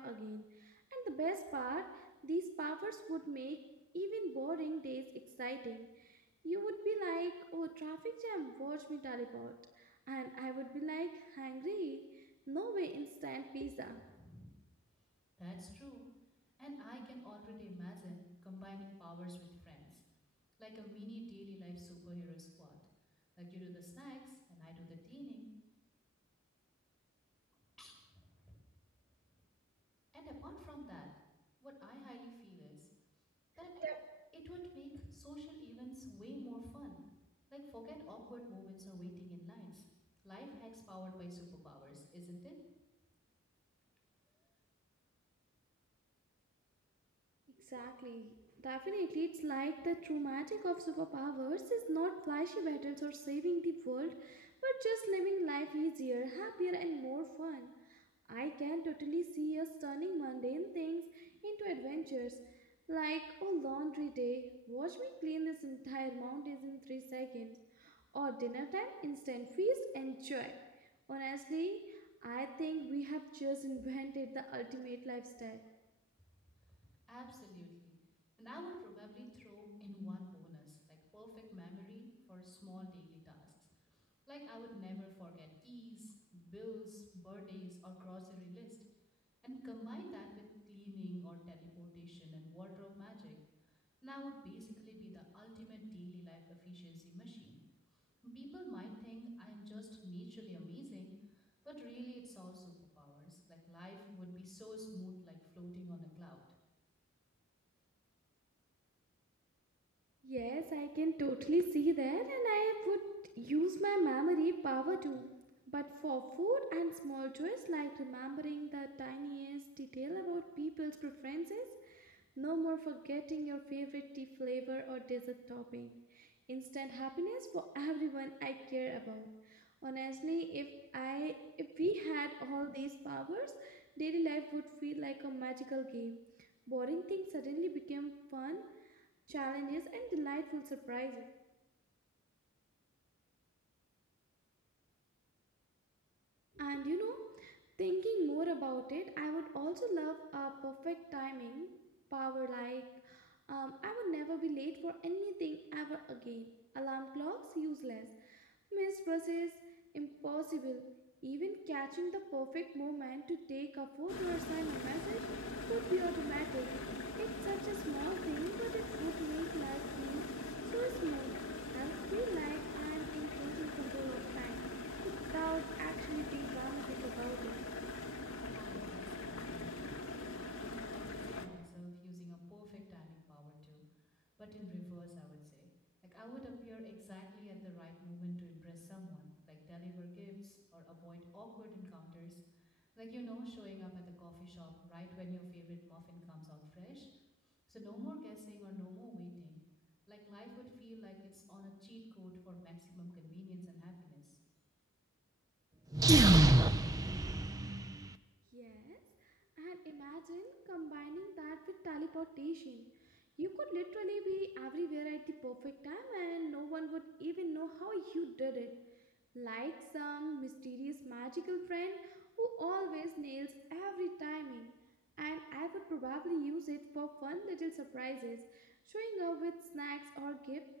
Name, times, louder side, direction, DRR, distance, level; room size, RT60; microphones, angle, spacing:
voice 1, 0.0-3.6 3.9-5.0 5.4-14.1 33.8-34.0 47.7-62.4 62.9-70.5 70.8-75.6 110.2-113.0 113.4-115.3 115.7-141.2 146.6-151.7 152.1-159.5 159.9-160.8 161.2-166.7 167.2-171.3 171.7-177.6 208.5-209.0 209.2-218.7 219.3-224.7 225.2-230.6, right 2 dB, 40° right, 7 dB, 1.2 m, -40 dB
voice 2, 14.1-14.5 15.4-16.0 16.6-20.0 20.6-22.8 23.4-25.5 27.8-28.5 30.1-31.1 31.6-32.9 33.6-33.7 34.4-37.0 37.5-39.9 40.2-42.5 77.1-77.9 78.4-83.5 83.9-88.8 89.4-93.4 94.0-97.6 98.2-101.1 101.4-106.4 178.2-180.0 180.3-183.8 184.4-185.7 186.1-197.1 197.7-199.6 200.1-204.4, equal, ahead, -1 dB, 6.9 m, -51 dB
boiling water in electric kettle, 164.1-181.5, left 2 dB, 80° left, 2.1 m, -42 dB
sound 1, 205.9-208.1, right 1 dB, 15° right, 0.7 m, -27 dB
22.5 x 18.5 x 7.3 m, 0.97 s
head